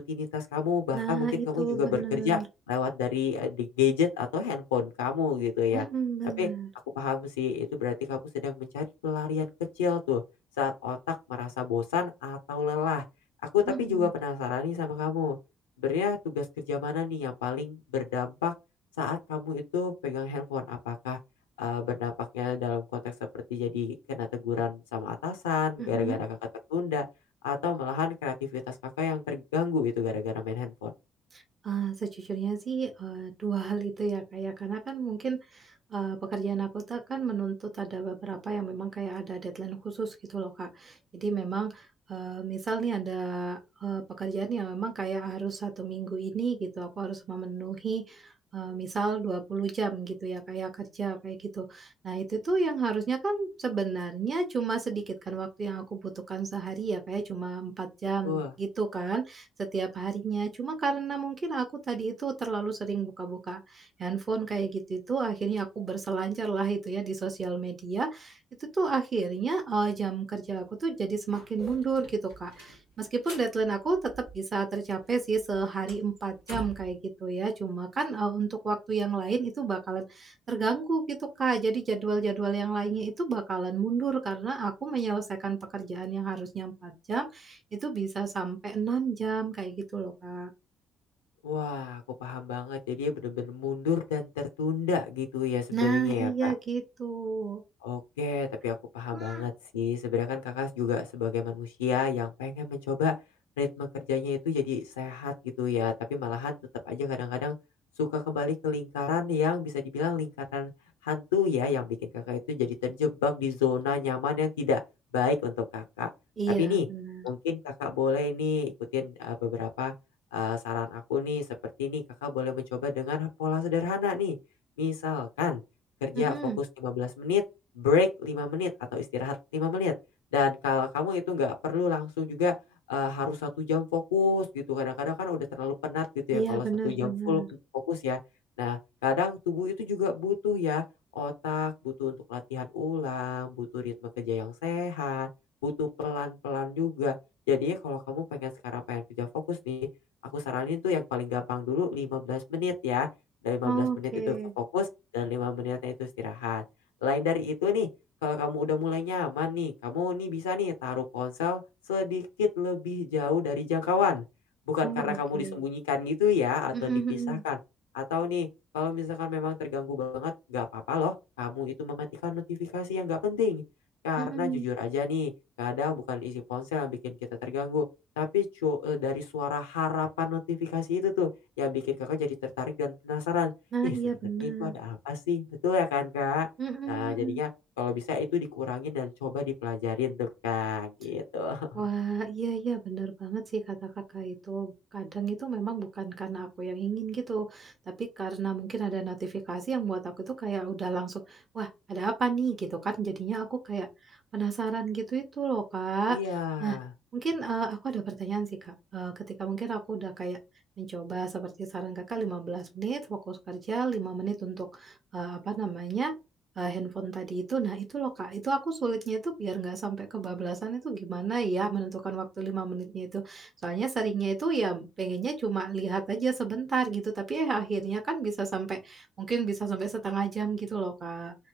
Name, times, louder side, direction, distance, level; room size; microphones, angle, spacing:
voice 1, 0.0-2.4 2.7-5.8 6.4-6.5 7.0-9.5 9.8-10.2 10.6-13.0 13.5-15.4 15.8-18.5 19.0-21.2 21.6-23.1 23.5-26.4 26.7-27.1 27.4-30.9 58.2-58.5 91.4-96.5 97.8-103.1 103.6-106.6 106.9-107.5 108.0-110.7 111.0-114.8 115.1-116.1 116.6-116.8 117.2-119.9 120.3-121.5 121.8-124.4 124.8-125.6 126.0-127.4 127.8-129.9 130.3-132.5 132.9-137.4 137.9-138.2 138.6-140.8 141.1-145.3 145.6-147.1 147.5-149.9 150.3-153.1 153.4-154.9 155.1-156.6 157.0-157.9 158.2-161.6 161.9-164.2 164.7-167.6 167.9-168.5 168.7-173.6 174.0-175.3 175.6-177.2 177.4-177.9 178.2-181.3 181.6-183.5 183.8-184.0 184.4-186.5 186.9-187.5 187.8-191.8 206.1-206.9, left 6 dB, 80° left, 0.3 m, -30 dB
voice 2, 0.9-2.5 5.7-6.7 13.7-14.1 25.8-26.2 31.3-90.5 95.7-97.6 99.1-99.5 116.4-117.3 126.1-126.6 136.3-137.5 153.6-154.5 164.8-165.6 166.7-167.4 174.2-174.7 183.7-184.7 186.6-187.4 191.7-206.2 206.6-206.8 207.1-210.4 210.8-216.2 216.6-231.4, right 5 dB, 45° right, 0.8 m, -32 dB
sound 1, 70.5-70.6 70.8-74.7 75.0-76.9, right 2 dB, 90° right, 1.1 m, -46 dB
3.2 x 2.6 x 2.9 m
figure-of-eight pair, 45°, 0 cm